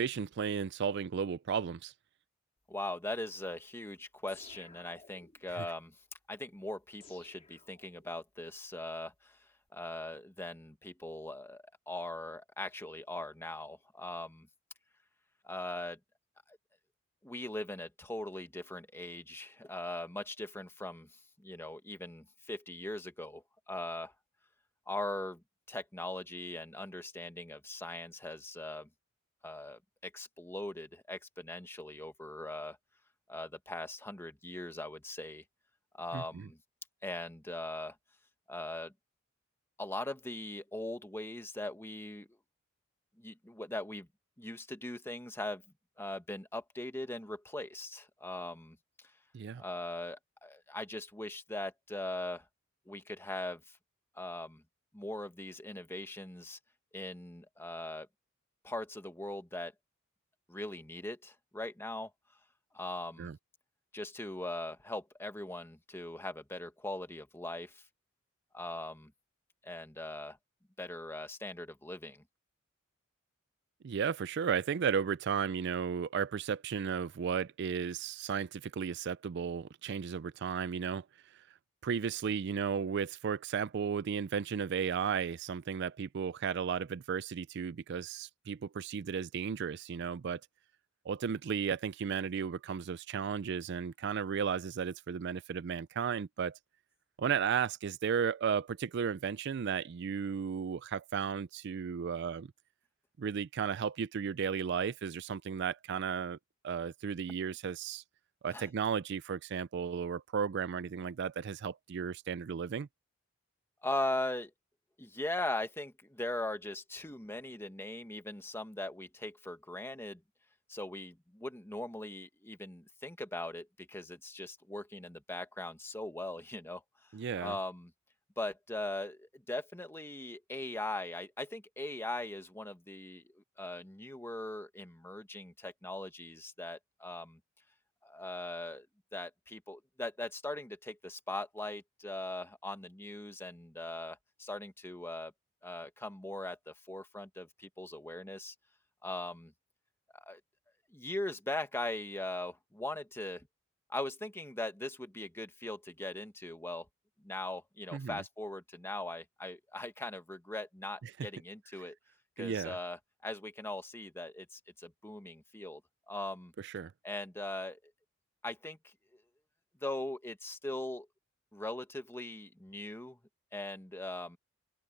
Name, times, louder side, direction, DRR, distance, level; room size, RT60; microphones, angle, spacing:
voice 1, 0.0-1.9 36.1-36.5 49.3-49.6 63.2-63.4 73.8-81.1 81.8-90.4 91.1-96.6 97.2-102.5 103.2-106.4 106.6-108.0 108.4-112.9 127.1-127.5 157.9-158.2 162.4-162.8 166.6-166.9, right 7 dB, 55° right, 0.4 m, -34 dB
voice 2, 2.7-6.0 6.3-9.4 9.7-14.5 15.4-16.0 16.5-16.6 17.2-24.1 24.9-25.4 25.7-28.9 29.4-32.8 33.3-35.4 35.9-36.6 37.0-38.0 38.5-38.9 39.8-42.3 43.2-44.1 44.4-45.6 46.0-48.8 49.0-49.1 49.6-52.4 52.9-53.8 54.1-54.6 54.9-56.6 56.9-58.1 58.6-59.7 60.5-62.1 62.7-63.3 63.9-67.8 68.5-69.1 69.6-70.4 70.8-72.2 108.5-108.7 113.8-114.5 115.0-120.2 120.7-127.9 128.4-137.4 138.0-138.9 139.1-145.3 145.6-148.5 149.0-149.5 150.1-150.4 150.9-153.5 153.9-156.9 157.2-162.0 162.4-165.8 166.1-166.5 167.0-167.8 168.4-168.9 169.8-171.1 171.5-173.2 173.5-174.4, left 1 dB, 10° left, 1.5 m, -40 dB
sound 1, 4.3-5.5 7.0-8.3, left 5 dB, 30° left, 3.9 m, -56 dB
open air
head